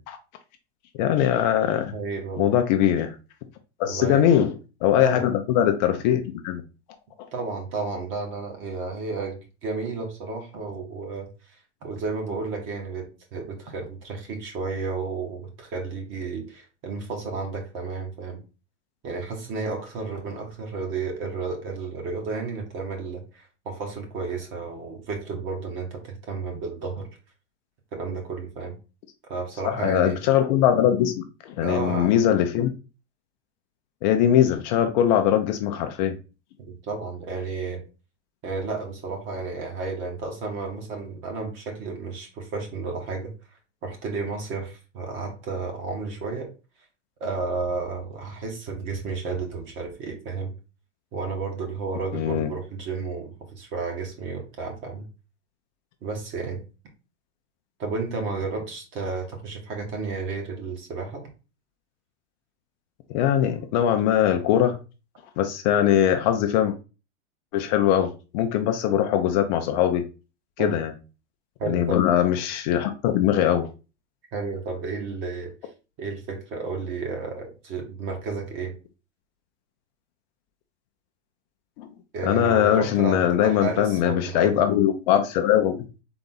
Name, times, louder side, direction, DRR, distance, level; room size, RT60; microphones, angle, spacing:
voice 1, 0.9-1.9 2.4-3.1 3.8-4.5 4.8-6.6 29.6-32.8 34.0-36.2 52.1-52.5 63.1-64.8 65.4-66.8 67.5-70.0 70.6-70.9 71.7-73.7 81.8-81.9 82.2-85.8, left 10 dB, 40° left, 6 dB, 0.6 m, -21 dB
voice 2, 1.9-2.5 3.8-4.3 5.0-5.3 7.3-13.0 13.3-18.4 19.0-27.1 27.9-28.8 29.3-30.2 31.6-32.2 36.6-37.8 38.4-43.3 43.8-46.5 47.2-50.5 51.1-55.0 56.0-56.6 57.8-61.3 70.6-70.8 71.6-72.1 74.3-75.5 76.0-78.7 82.1-84.6, right 4 dB, 35° right, 2 dB, 1.5 m, -32 dB
3.9 x 3.5 x 3.9 m, 0.31 s
hypercardioid pair, 140°, 35 cm